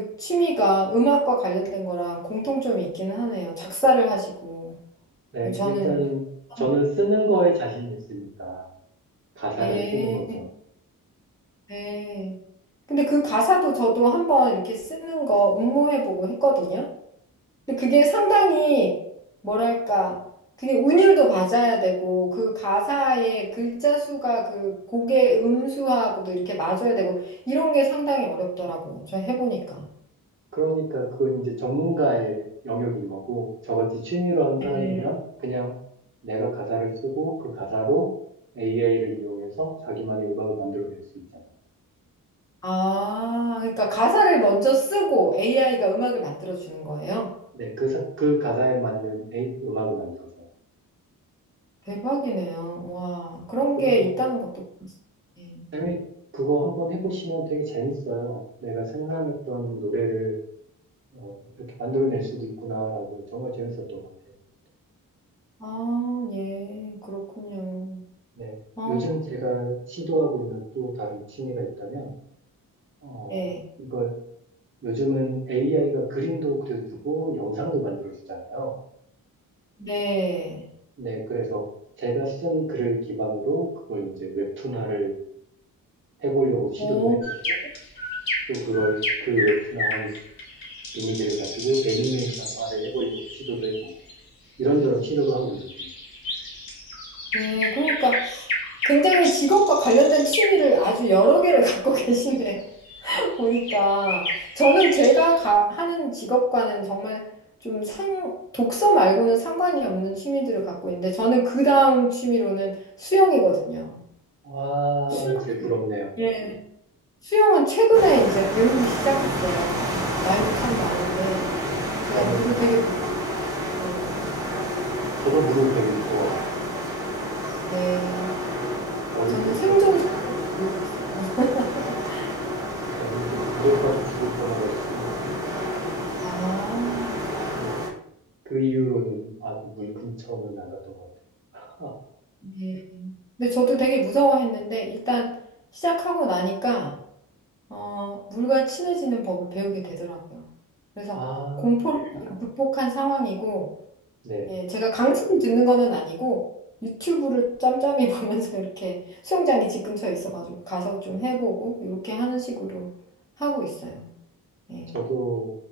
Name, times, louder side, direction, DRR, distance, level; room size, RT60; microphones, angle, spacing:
voice 1, 0.0-4.8 5.4-6.0 9.6-10.4 11.7-12.3 12.9-16.9 17.7-19.0 19.4-20.2 20.6-29.9 34.7-35.0 42.6-47.3 51.9-54.5 55.4-55.7 65.6-68.0 68.8-69.1 73.3-73.7 79.8-80.6 86.8-87.1 97.3-98.5 98.8-102.6 103.0-107.2 107.6-114.0 115.1-115.3 115.6-115.7 116.2-116.6 117.2-121.5 122.0-123.2 123.7-124.1 127.6-128.4 129.3-130.3 130.6-132.3 136.2-137.2 142.4-143.1 143.4-145.3 145.7-146.9 147.7-150.5 151.0-151.2 151.6-153.7 154.5-156.4 156.8-158.9 159.2-162.9 163.4-164.1 164.7-165.0, right 2 dB, 10° left, -4 dB, 1.0 m, -22 dB
voice 2, 5.3-6.2 6.6-8.7 9.4-10.4 30.5-35.7 36.2-38.1 38.5-41.0 47.5-50.1 53.8-54.1 55.7-56.0 56.3-60.4 61.1-61.4 61.8-64.0 68.4-68.5 68.9-72.1 73.0-73.5 73.8-74.1 74.8-76.8 77.0-78.7 81.0-81.6 82.0-85.1 86.2-87.2 88.5-90.1 90.9-93.7 94.6-95.7 114.4-116.1 122.1-122.6 125.2-126.4 129.1-129.7 132.9-135.1 137.6-137.8 138.5-140.9 141.5-141.9 151.1-151.7 154.2-154.5 164.9-165.5, right 2 dB, 35° right, -2 dB, 0.9 m, -26 dB
sound 1, 87.2-94.1 95.0-100.9 101.9-105.5, left 1 dB, 90° left, 0.8 m, -31 dB
sound 2, 117.9-137.9, equal, 10° right, 0.6 m, -29 dB
2.7 x 2.1 x 3.8 m, 0.71 s
wide cardioid pair, 130°, 35 cm